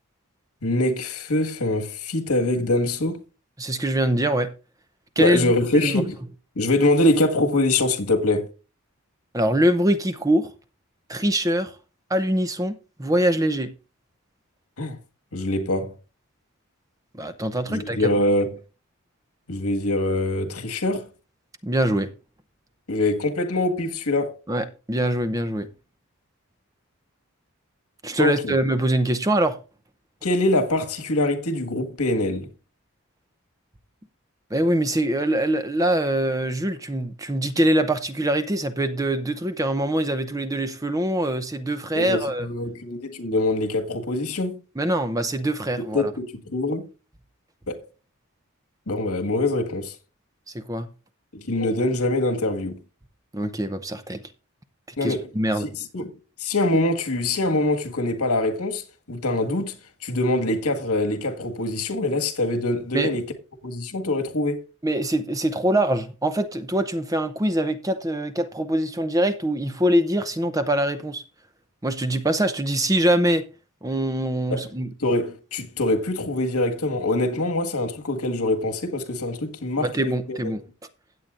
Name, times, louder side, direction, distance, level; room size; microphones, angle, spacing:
voice 1, 0.6-3.2 5.2-6.1 6.6-8.5 14.8-15.0 15.3-15.9 17.7-18.5 19.5-21.1 22.9-24.4 28.2-28.6 30.2-32.5 41.9-44.6 45.9-46.9 47.7-47.9 48.9-50.0 51.3-52.8 55.0-55.3 55.6-56.1 56.4-59.8 60.0-63.2 63.6-64.6 74.5-74.7 75.0-80.4, left 2 dB, 85° left, 1.7 m, -24 dB
voice 2, 3.6-4.5 5.2-6.0 9.3-10.5 11.1-11.7 12.1-13.7 17.1-18.1 21.6-22.1 24.5-25.7 28.0-29.6 34.5-42.5 44.8-46.1 50.5-50.9 53.3-54.2 55.0-55.7 62.9-63.2 64.8-71.2 71.8-73.4 73.8-74.9 79.8-80.6, right 1 dB, 15° right, 0.7 m, -23 dB
16.0 x 8.1 x 2.5 m
head